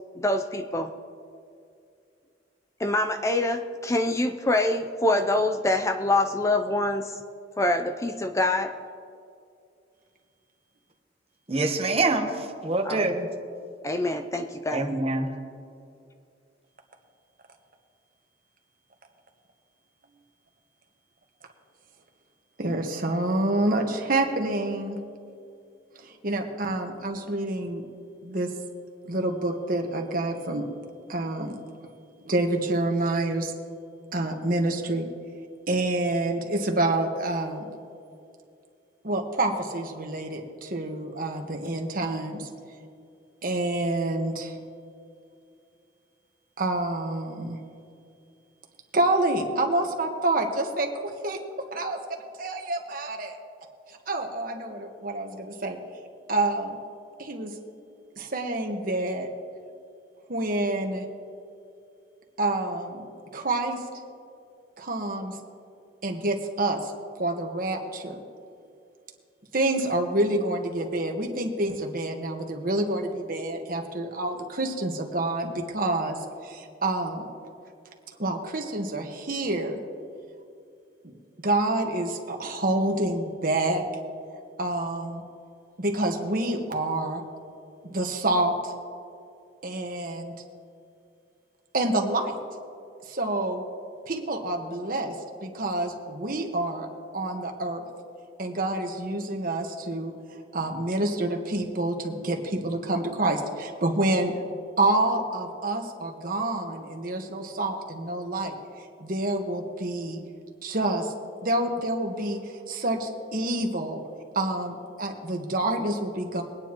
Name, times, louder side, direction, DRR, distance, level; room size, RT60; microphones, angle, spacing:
voice 1, 0.2-0.9 2.8-7.1 7.6-8.7 12.8-13.1 13.8-14.9, left 2 dB, 15° left, 6 dB, 0.4 m, -25 dB
voice 2, 11.5-12.3 12.6-13.3 14.7-15.3, right 2 dB, 35° right, 4 dB, 1.0 m, -25 dB
voice 3, 22.6-25.0 26.0-27.8 28.2-28.5 29.0-30.7 31.1-31.6 32.2-33.5 34.1-35.0 35.7-37.7 39.0-42.5 43.4-44.6 46.6-47.6 48.9-53.4 53.9-55.8 56.3-56.8 57.2-57.6 58.1-59.3 60.3-61.0 62.4-63.8 64.8-65.4 66.0-66.9 67.2-68.2 69.5-77.2 78.2-79.8 81.0-81.1 81.4-83.8 84.6-85.2 85.8-87.2 87.8-88.7 89.6-90.3 91.7-92.4 93.0-93.6 94.0-95.1 95.4-96.9 97.1-97.9 98.4-100.1 100.5-104.3 104.8-110.2 110.6-111.1 111.4-114.0 114.3-116.4, right 2 dB, 50° right, 3 dB, 1.4 m, -28 dB
22.5 x 9.7 x 3.0 m, 2.4 s
head